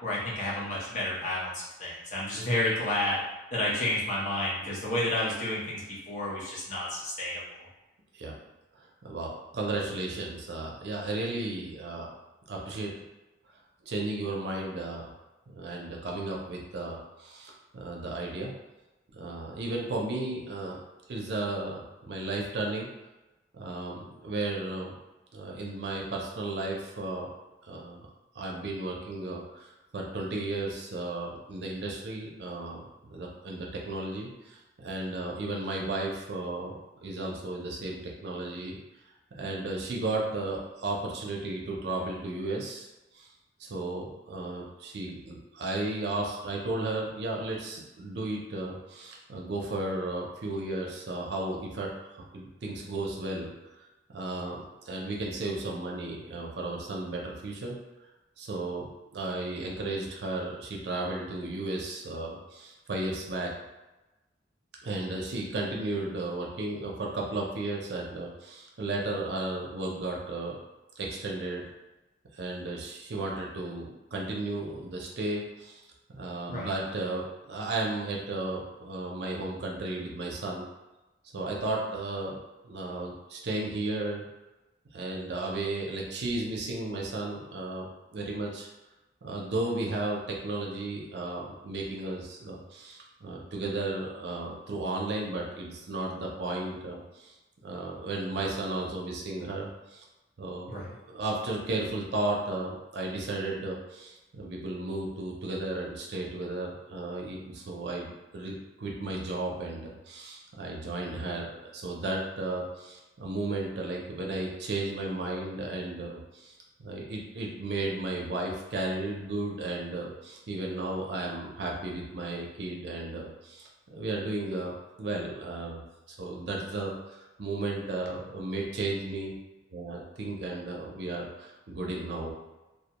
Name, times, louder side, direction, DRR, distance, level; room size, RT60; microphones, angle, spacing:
voice 1, 0.0-3.2 3.5-7.7 76.5-76.7 100.7-100.9, left 1 dB, 40° left, -6 dB, 0.7 m, -31 dB
voice 2, 8.7-12.1 12.5-13.0 13.8-15.1 15.5-18.5 19.1-20.8 21.1-22.9 23.5-24.9 25.3-27.3 27.6-28.1 28.3-38.8 39.3-42.9 43.1-43.3 43.6-53.5 54.1-57.8 58.4-63.6 64.8-70.6 71.0-71.7 72.3-75.8 76.1-80.7 81.3-82.4 82.6-84.3 84.9-88.7 89.2-97.3 97.6-100.0 100.4-116.5 116.8-125.8 126.1-129.3 129.7-132.3, right 2 dB, 70° right, -1 dB, 0.5 m, -34 dB
2.2 x 2.2 x 2.8 m, 1.1 s
head